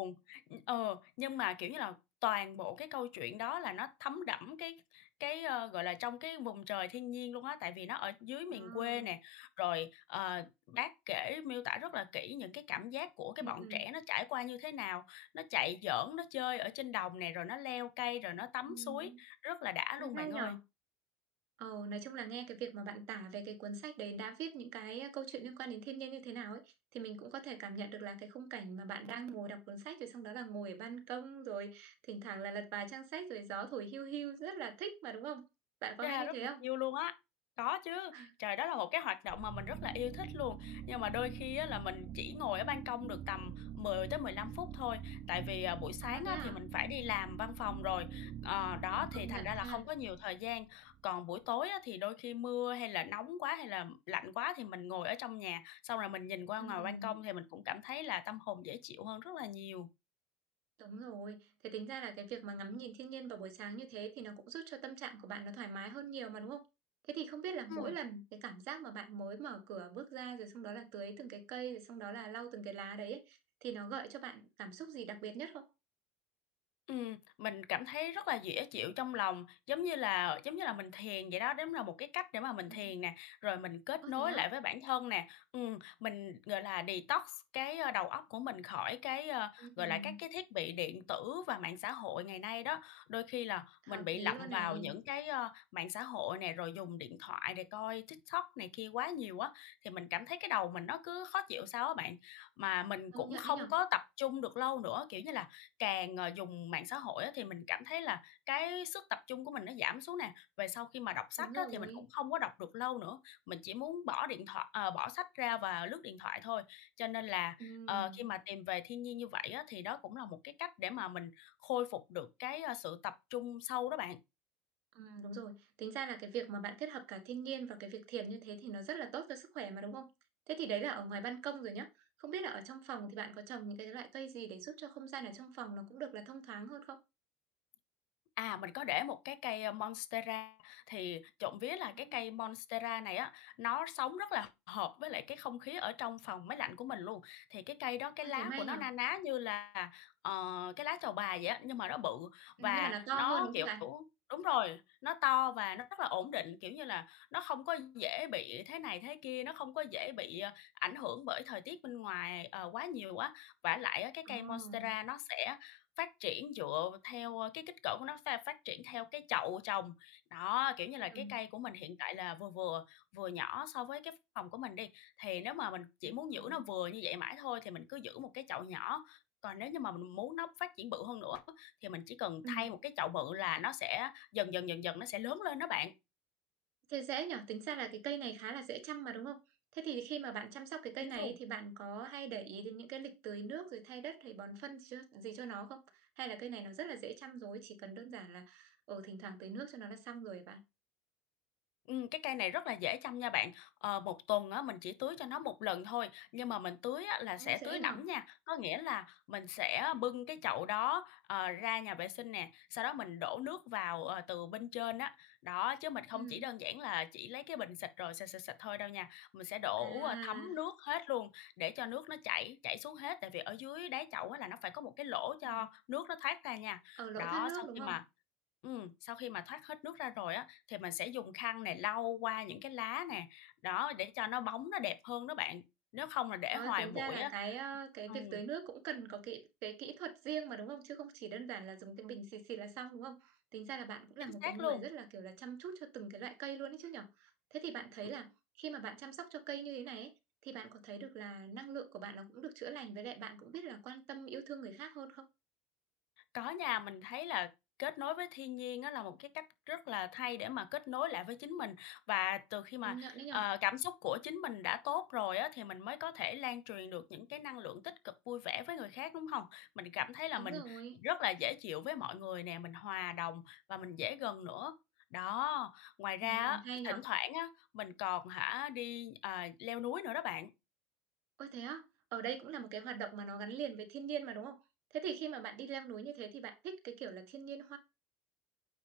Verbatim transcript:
Ừm, ờ, nhưng mà, kiểu như là, toàn bộ cái câu chuyện đó là nó thấm đẫm cái cái, ơ, gọi là, trong cái vùng trời thiên nhiên luôn á, tại vì nó ở dưới miền quê À. nè. Rồi, ờ, bác kể miêu tả rất là kỹ những cái cảm giác của cái Ừm, bọn ừm. trẻ nó trải qua như thế nào, nó chạy giỡn, nó chơi ở trên đồng nè, rồi nó leo cây, rồi nó tắm suối, Ừm. rất là đã Nghe luôn bạn hay nhỉ? ơi. Ờ, nói chung là nghe cái việc mà bạn tả về cái cuốn sách đấy đã viết những cái, a, câu chuyện liên quan đến thiên nhiên như thế nào ấy, thì mình cũng có thể cảm nhận được là cái khung cảnh mà bạn đang ngồi đọc cuốn sách, rồi xong đó là ngồi ở ban công, rồi thỉnh thoảng là lật vài trang sách, rồi gió thổi hiu hiu rất là thích mà, đúng không? Bạn có hay Yeah, như rất thế là không? chill luôn á. Có chứ, trời, đó là một cái hoạt động mà mình rất là yêu thích luôn. Nhưng mà đôi khi á là mình chỉ ngồi ở ban công được tầm mười tới mười lăm phút thôi, tại vì, à, buổi À, sáng thế á thì à? mình phải đi làm văn phòng rồi, ờ, đó, thì Công thành nhận ra là không ha. có nhiều thời gian. Còn buổi tối á thì đôi khi mưa hay là nóng quá, hay là lạnh quá thì mình ngồi ở trong nhà, xong rồi mình nhìn qua Ừm, ngoài ban ừm. công thì mình cũng cảm thấy là tâm hồn dễ chịu hơn rất là nhiều. Đúng rồi. Thế tính ra là cái việc mà ngắm nhìn thiên nhiên vào buổi sáng như thế thì nó cũng giúp cho tâm trạng của bạn nó thoải mái hơn nhiều mà, đúng không? Thế thì không biết là mỗi Ừm. lần cái cảm giác mà bạn mới mở cửa bước ra, rồi xong đó là tưới từng cái cây, rồi xong đó là lau từng cái lá đấy ấy, thì nó gợi cho bạn cảm xúc gì đặc biệt nhất không? Ừm, mình cảm thấy rất là dễ chịu trong lòng, giống như là giống như là mình thiền vậy đó, giống là một cái cách để mà mình Ừm. thiền nè, rồi mình kết Ơ, thế nối á? lại với bản thân nè. Ừm, mình, gọi là, detox cái, ơ, đầu óc của mình khỏi cái, ơ, Ừm, gọi là, các ừm. cái thiết bị điện tử và mạng xã hội ngày nay đó. Đôi khi là mình Hợp bị lý lậm luôn vào này. những cái, ơ, mạng xã hội nè, rồi dùng điện thoại để coi TikTok này kia quá nhiều á, thì mình cảm thấy cái đầu mình nó cứ khó chịu sao á bạn. Mà mình Công cũng nhận đấy nhỉ? không có tập trung được lâu nữa, kiểu như là, càng, ờ, dùng mạng xã hội á thì mình cảm thấy là cái sức tập trung của mình nó giảm xuống nè. Về sau khi mà đọc sách Đúng á thì mình cũng rồi. không có đọc được lâu nữa, mình chỉ muốn bỏ điện thoại ờ, bỏ sách ra và lướt điện thoại thôi. Cho nên là, ờ, khi Ừm. mà tìm về thiên nhiên như vậy á thì đó cũng là một cái cách để mà mình khôi phục được cái, ơ, sự tập trung sâu đó bạn. Ừm, đúng rồi. Tính ra là cái việc mà bạn kết hợp cả thiên nhiên và cái việc thiền như thế thì nó rất là tốt cho sức khỏe mà, đúng không? Thế thì đấy là ở ngoài ban công rồi nhá. Không biết là ở trong phòng thì bạn có trồng những cái loại cây gì để giúp cho không gian ở trong phòng nó cũng được là thông thoáng hơn không? À, mình có để một cái cây, ơ, Monstera, thì trộm vía là cái cây Monstera này á, nó sống rất là hợp với lại cái không khí ở trong phòng máy lạnh của mình luôn. Thì cái cây đó cái Ôi, thế lá của may nhỉ? nó na ná như là, ờ, cái lá trầu bà vậy á, nhưng mà nó bự Ừm, nhưng mà và nó to hơn, nó, đúng không kiểu bạn? đúng rồi, nó to và nó rất là ổn định, kiểu như là, nó không có dễ bị thế này thế kia, nó không có dễ bị, ờ, ảnh hưởng bởi thời tiết bên ngoài, ờ, quá nhiều á. Vả lại á, cái Ờ. cây Monstera nó sẽ phát triển dựa theo, ơ, cái kích cỡ của nó pha phát triển theo cái chậu trồng. Đó, kiểu như là, cái Ừm. cây của mình hiện tại là vừa vừa, vừa nhỏ so với cái phòng của mình đi, thì nếu mà mình chỉ muốn giữ nó Ừm. vừa như vậy mãi thôi thì mình cứ giữ một cái chậu nhỏ, còn nếu như mà mình muốn nó phát triển bự hơn nữa thì mình chỉ cần thay Ừm. một cái chậu bự là nó sẽ dần dần, dần dần nó sẽ lớn lên đó bạn. Thế dễ nhỉ? Tính ra là cái cây này khá là dễ chăm mà, đúng không? Thế thì khi mà bạn chăm sóc cái cây Chính này ấy, luôn. thì bạn có hay để ý đến những cái lịch tưới nước, rồi thay đất hay bón phân gì cho gì cho nó không? Hay là cây này nó rất là dễ chăm rồi, chỉ cần đơn giản là, ừ, thỉnh thoảng tưới nước cho nó là xong rồi hả bạn? Ừm, cái cây này rất là dễ chăm nha bạn. Ờ, một tuần á mình chỉ tưới cho nó một lần thôi, nhưng mà mình tưới á là Ồ, sẽ dễ tưới nhỉ? đẫm nha. Có nghĩa là mình sẽ bưng cái chậu đó, ờ, ra nhà vệ sinh nè, sau đó mình đổ nước vào, ờ, từ bên trên á. Đó, chứ mình không chỉ Ừm. đơn giản là chỉ lấy cái bình xịt rồi xịt, xịt, xịt thôi đâu nha. Mình sẽ đổ, ơ, thấm À. nước hết luôn để cho nước nó chảy, chảy xuống hết, tại vì ở dưới đáy chậu á là nó phải có một cái lỗ cho Ừm. nước nó thoát ra nha. Ờ, lỗ thoát Đó, nước, sau đúng khi không? mà ừm, sau khi mà thoát hết nước ra rồi á, thì mình sẽ dùng khăn nè lau qua những cái lá nè, đó, để cho nó bóng nó đẹp hơn đó bạn. Nếu không là để Ờ, hoài tính ra bụi là á cái, ơ, cái việc ừm. tưới nước cũng cần có cái cái kỹ thuật riêng mà, đúng không? Chứ không chỉ đơn giản là dùng cái bình Ừm. xịt xịt là xong, đúng không? Tính ra là bạn cũng là Chính một cái xác người rất luôn. là, kiểu là, chăm chút cho từng cái loại cây luôn ấy chứ nhỉ? Thế thì bạn thấy Ừm. là khi mà bạn chăm sóc cho cây như thế này ấy, thì bạn có thấy được là năng lượng của bạn nó cũng được chữa lành, với lại bạn cũng biết là quan tâm yêu thương người khác hơn không? Có nha, mình thấy là kết nối với thiên nhiên á là một cái cách rất là hay để mà kết nối lại với chính mình. Và từ khi mà, Công nhận đấy nhỉ? ờ, cảm xúc của chính mình đã tốt rồi á, thì mình mới có thể lan truyền được những cái năng lượng tích cực vui vẻ với người khác, đúng hông? Mình cảm thấy là Đúng mình rồi. rất là dễ chịu với mọi người nè, mình hòa đồng và mình dễ gần nữa. Đó, ngoài ra Ừm, á, hay nhỉ? thỉnh thoảng á, mình còn hả đi, ờ, leo núi nữa đó bạn. Ôi, thế á? Ở đây cũng là một cái hoạt động mà nó gắn liền với thiên nhiên mà, đúng không? Thế thì khi mà bạn đi leo núi như thế thì bạn thích cái kiểu là thiên nhiên hoang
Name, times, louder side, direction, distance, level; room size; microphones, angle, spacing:
voice 1, 0.0-2.0 2.2-20.6 36.0-36.3 36.6-37.2 37.6-59.9 67.7-67.9 76.9-124.2 138.4-154.0 154.3-185.9 191.0-191.3 201.9-228.0 228.6-235.6 235.9-237.3 238.1-238.4 244.2-244.9 256.3-257.5 257.8-274.7 275.1-280.5, left 15 dB, 85° left, 0.8 m, -39 dB
voice 2, 8.5-9.1 13.4-13.8 18.7-19.2 20.0-20.6 21.6-35.4 35.8-36.6 38.1-38.3 46.0-46.6 48.9-49.8 56.6-57.1 60.8-66.6 67.1-75.7 82.7-82.9 84.0-84.4 89.6-90.2 93.9-94.9 103.1-103.7 111.4-112.0 117.6-118.3 124.9-130.1 130.5-131.9 132.2-137.0 148.2-148.9 152.6-153.8 164.3-164.9 171.1-171.4 176.3-176.6 182.4-182.7 186.9-189.4 189.7-200.6 207.4-208.0 216.1-216.5 219.8-220.5 225.4-225.6 227.0-228.0 236.5-248.3 248.6-250.1 250.4-255.2 262.8-263.5 270.4-270.9 276.2-277.0 281.4-281.8 282.1-284.6 284.9-287.8, right 7 dB, 65° right, 1.5 m, -43 dB
sound 1, 39.3-51.0, right 10 dB, 40° right, 0.5 m, -46 dB
8.6 x 4.8 x 3.4 m
cardioid pair, 145°, 4 cm